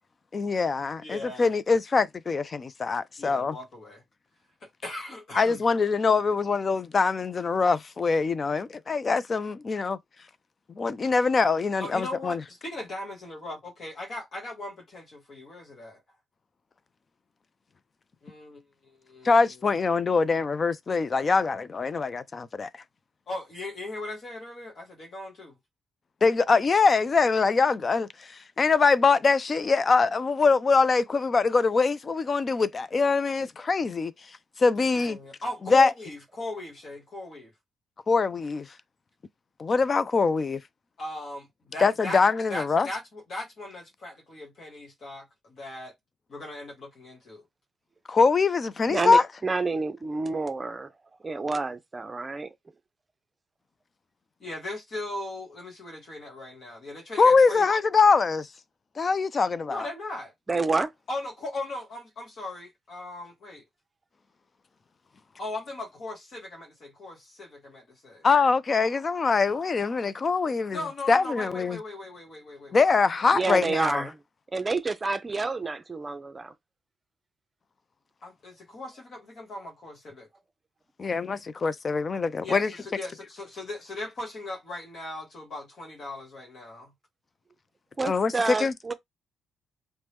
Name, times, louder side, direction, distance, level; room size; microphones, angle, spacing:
voice 1, 0.3-3.6 5.4-10.0 10.8-12.4 19.2-22.7 26.2-34.1 34.6-35.2 35.7-35.9 38.1-38.7 39.6-40.6 41.8-42.9 48.1-49.3 57.2-58.5 59.0-59.9 68.2-70.8 71.1-71.8 72.7-74.1 81.0-82.7 88.0-88.7, left 4 dB, 35° left, 0.4 m, -23 dB
voice 2, 1.0-1.5 3.2-4.0 4.6-5.6 11.8-16.0 18.2-19.6 23.3-25.5 34.8-37.5 41.0-42.2 42.5-45.9 46.3-47.4 54.4-57.6 59.7-60.3 61.1-63.6 65.4-68.3 70.7-72.8 78.2-80.3 82.4-86.9, left 2 dB, 55° left, 1.2 m, -38 dB
voice 3, 48.9-50.9 51.2-52.5 60.5-60.9 73.3-74.2 74.5-76.5 88.0-88.9, right 3 dB, 25° right, 0.6 m, -28 dB
2.9 x 2.1 x 3.4 m
cardioid pair, 90°, 0 cm